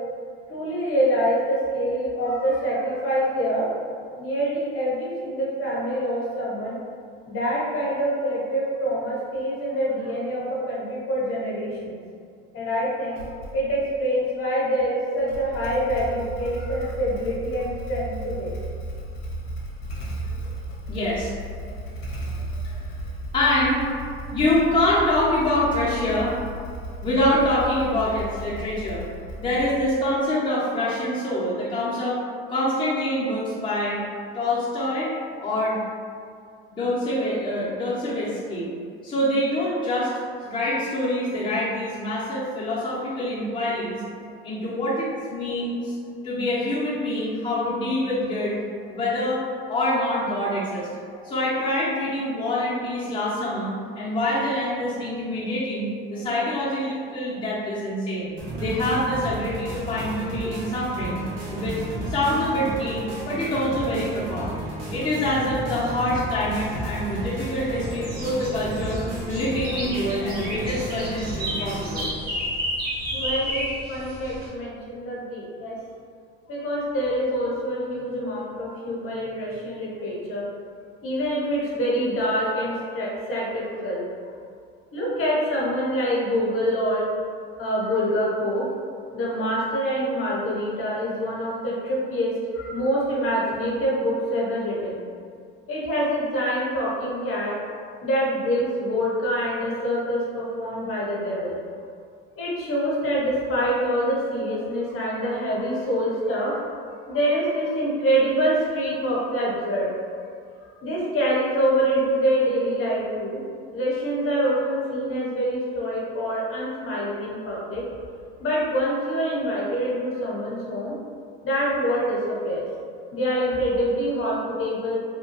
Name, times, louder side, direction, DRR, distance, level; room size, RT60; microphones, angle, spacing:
voice 1, 0.5-3.7 4.2-6.8 7.3-12.0 12.5-13.2 13.5-18.5 73.1-75.8 76.5-80.4 81.0-84.3 84.9-87.0 87.6-88.6 89.1-95.0 95.7-97.6 98.0-101.6 102.4-106.5 107.1-109.9 110.8-113.4 113.7-117.9 118.4-120.9 121.4-122.7 123.1-125.0, equal, 45° left, -5 dB, 1.0 m, -25 dB
Motorcycle / Engine starting, 13.2-13.8 15.2-30.1, right 1 dB, 70° left, 0.7 m, -35 dB
voice 2, 20.0-20.3 20.9-21.3 22.6-22.9 23.3-23.8 24.3-26.4 26.8-29.1 29.4-32.2 32.5-34.0 34.3-35.1 35.4-35.8 36.7-38.7 39.0-40.1 40.4-44.0 44.4-46.0 46.2-48.6 48.9-49.4 49.7-50.9 51.2-61.2 61.5-64.6 64.9-69.0 69.3-72.1, left 1 dB, 15° left, -9 dB, 0.8 m, -25 dB
sound 1, 58.4-72.1, right 2 dB, 50° right, 1.1 m, -33 dB
sound 2, 66.5-74.5, equal, 85° right, 1.1 m, -32 dB
2.9 x 2.1 x 3.0 m, 2.2 s
hypercardioid pair, 75°, 31 cm